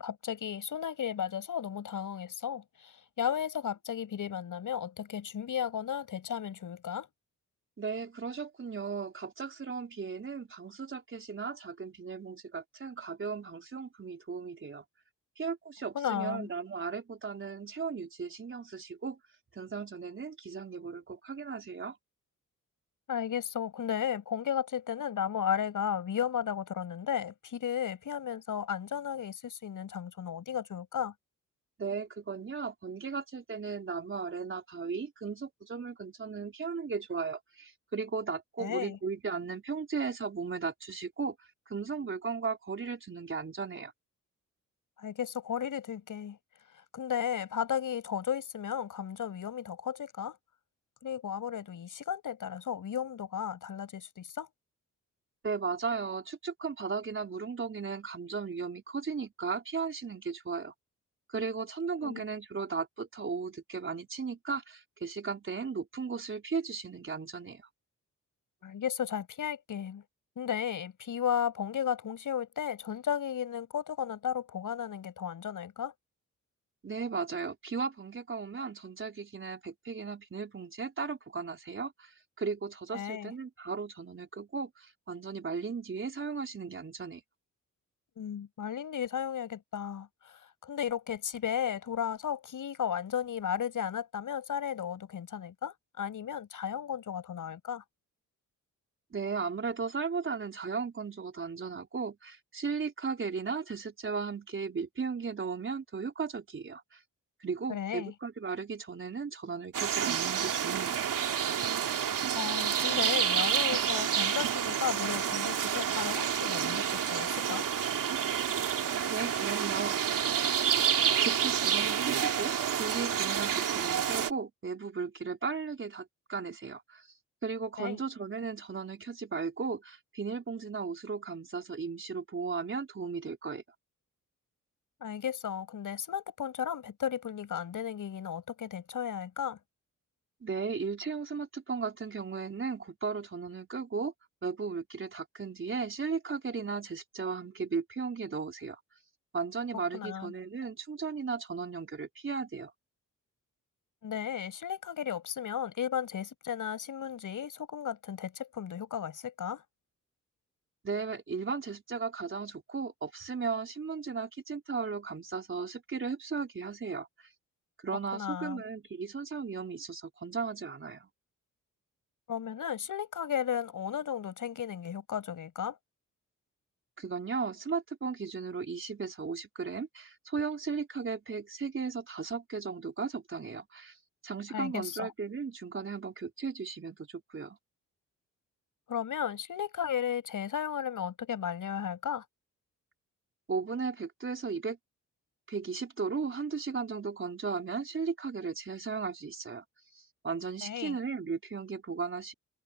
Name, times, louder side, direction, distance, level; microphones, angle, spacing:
voice 1, 0.0-7.1 15.9-16.5 23.1-31.1 38.6-39.0 45.0-46.4 46.9-50.4 51.0-54.5 62.0-62.2 68.6-70.0 70.4-75.9 82.9-83.3 88.2-97.8 107.7-108.1 112.3-117.7 127.8-128.0 135.0-139.6 149.9-150.3 154.0-159.6 168.1-168.6 172.3-175.8 184.5-185.1 188.9-192.2 200.6-201.0, left 9 dB, 70° left, 7.0 m, -34 dB
voice 2, 7.8-14.8 15.4-19.2 19.5-22.0 31.8-41.4 41.7-43.9 55.4-60.7 61.3-67.7 76.8-87.2 99.1-107.0 107.4-111.1 119.0-120.0 121.2-127.1 127.4-133.6 140.4-144.1 144.4-148.8 149.3-152.7 160.8-167.1 167.8-171.1 177.0-184.0 184.2-187.6 193.5-194.8 195.5-199.6 199.9-202.3, right 5 dB, 35° right, 4.4 m, -36 dB
sound 1, 109.7-124.3, right 9 dB, 75° right, 2.7 m, -29 dB
wide cardioid pair, 145°, 33 cm